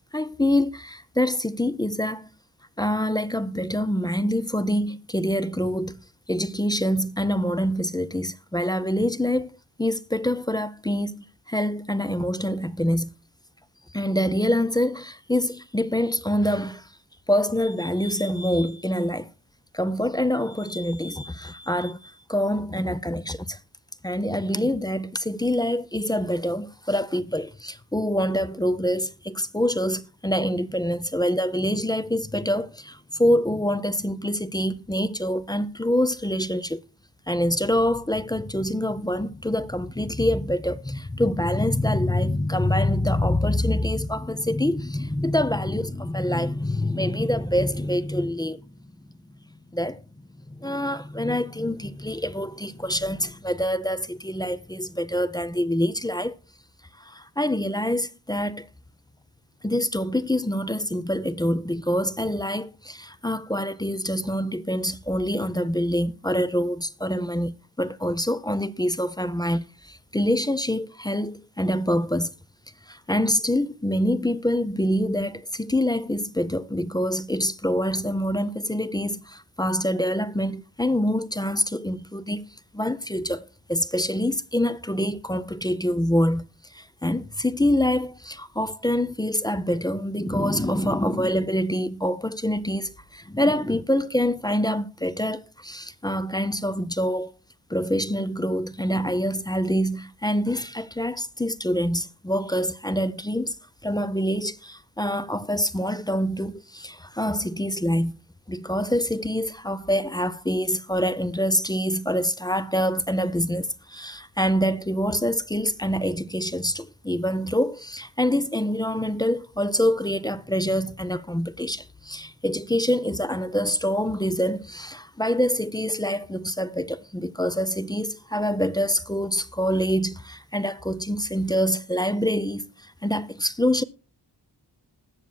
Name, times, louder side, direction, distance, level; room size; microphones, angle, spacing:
voice 1, 0.1-2.3 2.8-6.0 6.3-9.5 9.8-13.1 13.9-16.9 17.3-19.3 19.7-23.6 24.0-36.8 37.3-48.7 49.7-50.0 50.5-56.4 57.0-58.7 59.6-72.3 72.9-86.5 86.7-97.3 97.7-103.6 103.8-108.2 108.5-133.8, equal, 10° left, 0.5 m, -25 dB
20.0 x 7.0 x 2.2 m
wide cardioid pair, 115°, 42 cm